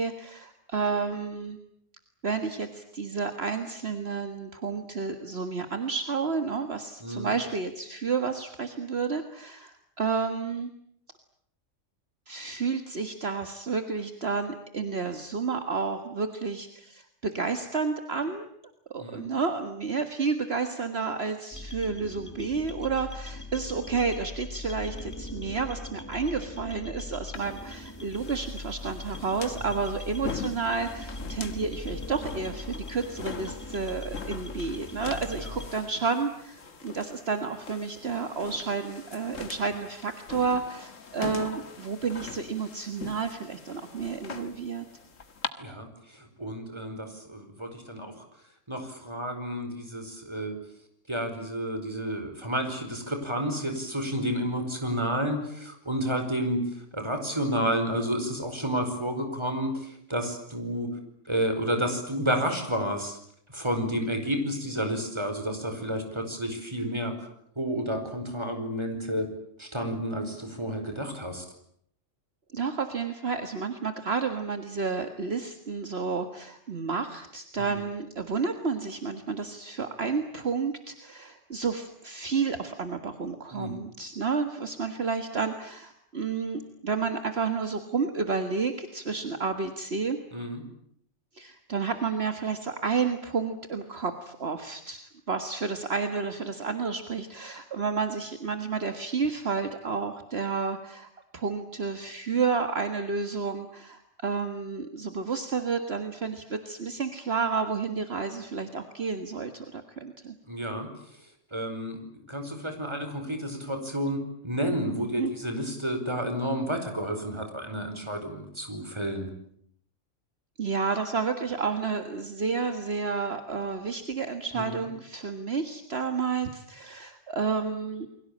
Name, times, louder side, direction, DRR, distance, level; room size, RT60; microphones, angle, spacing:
voice 1, 0.0-1.6 2.2-10.7 12.3-18.5 18.9-44.8 72.5-90.2 91.3-110.3 115.0-115.3 120.6-128.1, right 5 dB, 55° right, 7 dB, 2.0 m, -31 dB
sound 1, 21.5-35.7, left 2 dB, 15° left, 2.4 m, -40 dB
wooden floor old creaking footsteps walking, 27.3-45.5, left 5 dB, 85° left, 2.1 m, -42 dB
voice 2, 45.6-48.2 48.7-50.6 51.1-56.7 56.9-60.9 61.3-63.2 63.5-67.3 67.6-69.3 69.6-71.4 77.6-77.8 83.5-83.8 90.3-90.6 110.5-110.9 111.5-119.3 124.5-124.9, equal, 20° right, 6 dB, 5.2 m, -31 dB
29.5 x 22.5 x 8.7 m, 0.68 s
omnidirectional pair, 1.3 m